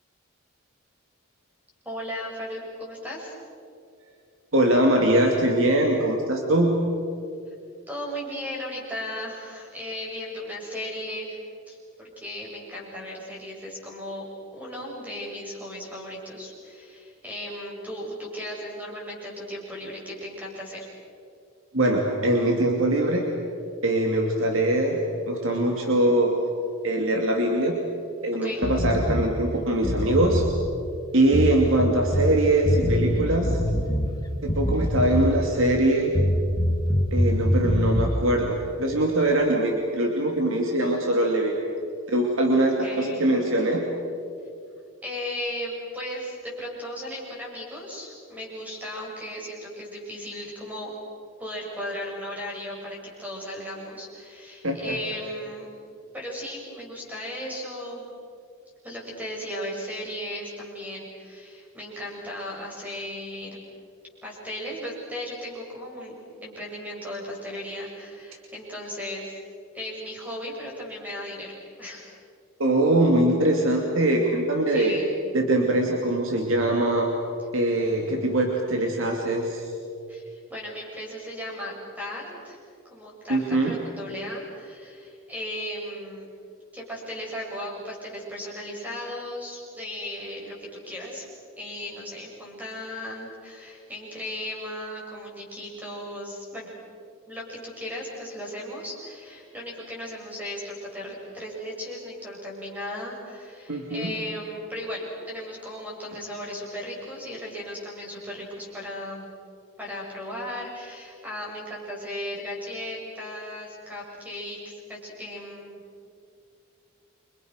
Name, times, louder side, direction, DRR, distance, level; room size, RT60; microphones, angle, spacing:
voice 1, 1.8-3.3 7.9-11.4 11.7-14.2 14.5-20.9 25.5-26.1 28.4-28.6 42.8-43.3 45.0-50.9 51.4-55.7 56.1-58.1 58.8-63.6 64.2-69.4 69.7-72.1 74.7-75.1 80.1-80.2 80.5-82.6 82.9-86.3 86.7-90.6 90.9-91.3 91.6-96.7 97.3-109.3 109.8-115.8, left 1 dB, 10° right, -3 dB, 7.7 m, -36 dB
voice 2, 4.5-6.8 21.7-23.2 23.8-25.0 25.3-26.3 26.8-27.8 28.2-30.4 31.1-33.6 34.4-36.1 37.1-41.6 42.1-43.8 54.6-55.0 72.6-75.0 75.3-77.1 77.5-79.7 83.3-83.7 103.7-104.1, right 1 dB, 70° right, 1 dB, 2.8 m, -22 dB
sound 1, 28.6-29.3 29.8-30.5 31.3-32.3 32.6-34.1 34.5-35.4 36.1-38.2, equal, 20° left, 2.2 m, -24 dB
30.0 x 26.5 x 6.6 m, 2.5 s
head